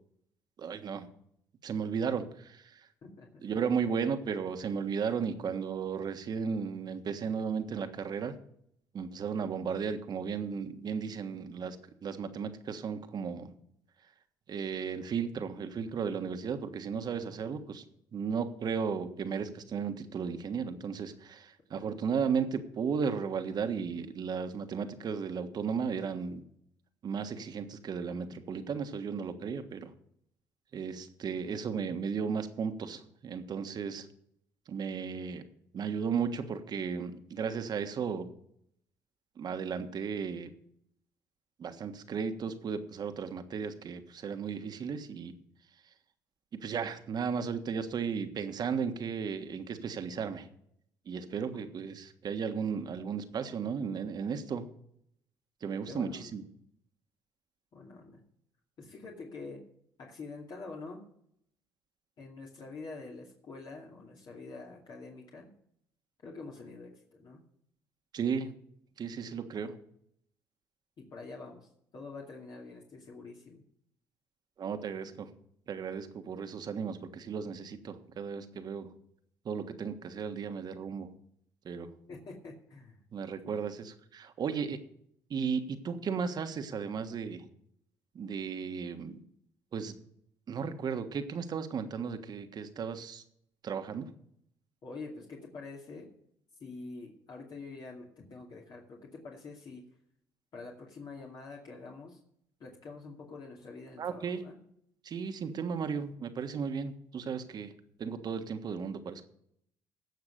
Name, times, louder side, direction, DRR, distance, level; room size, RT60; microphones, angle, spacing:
voice 1, 0.6-1.1 1.6-2.9 3.4-8.3 8.9-11.8 12.0-13.5 14.5-17.8 18.1-26.4 27.0-29.9 30.7-34.1 34.7-35.4 35.7-38.3 39.4-40.5 41.6-45.4 46.6-50.5 51.1-54.6 55.6-56.4 68.1-68.5 69.0-69.7 74.6-75.3 75.7-78.9 79.4-81.1 81.6-81.9 83.1-84.8 85.3-87.5 88.1-89.2 89.7-89.9 90.5-93.2 93.6-94.1 104.0-104.4 105.0-107.7 108.0-109.2, right 6 dB, 50° right, 8 dB, 1.5 m, -35 dB
voice 2, 55.9-56.3 57.7-58.2 58.8-59.6 60.0-61.1 62.2-65.5 66.2-67.4 71.0-73.6 82.1-83.0 83.4-83.5 94.8-96.1 96.6-99.9 100.5-102.2 102.6-104.6, left 3 dB, 55° left, -2 dB, 2.4 m, -46 dB
16.5 x 5.8 x 6.7 m, 0.71 s
supercardioid pair, 80°, 9 cm